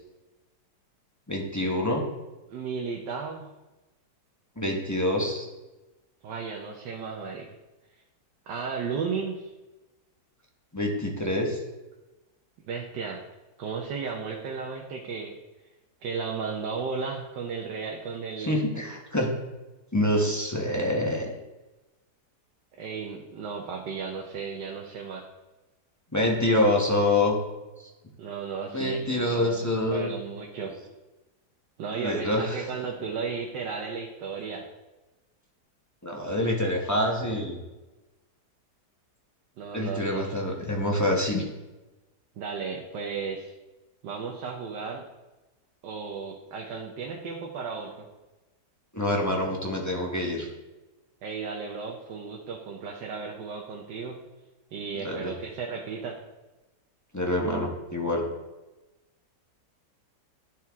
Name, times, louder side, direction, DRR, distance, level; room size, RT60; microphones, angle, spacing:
voice 1, 1.3-2.1 4.6-5.5 10.7-11.6 18.4-19.3 19.9-21.3 26.1-27.4 27.8-27.9 28.7-30.1 32.0-32.6 36.0-37.6 39.7-41.5 48.9-50.5 54.9-55.3 57.1-58.2, left 1 dB, 15° left, -1 dB, 0.9 m, -26 dB
voice 2, 2.5-3.5 6.2-7.5 8.5-9.5 12.7-13.2 13.6-15.3 16.0-18.6 22.8-25.3 28.2-29.6 29.9-30.8 31.8-34.7 39.6-40.3 42.4-43.5 44.0-45.1 45.8-48.1 51.2-54.2 54.7-56.2, right 5 dB, 90° right, 1 dB, 1.4 m, -34 dB
11.0 x 4.5 x 3.5 m, 1.1 s
omnidirectional pair, 1.9 m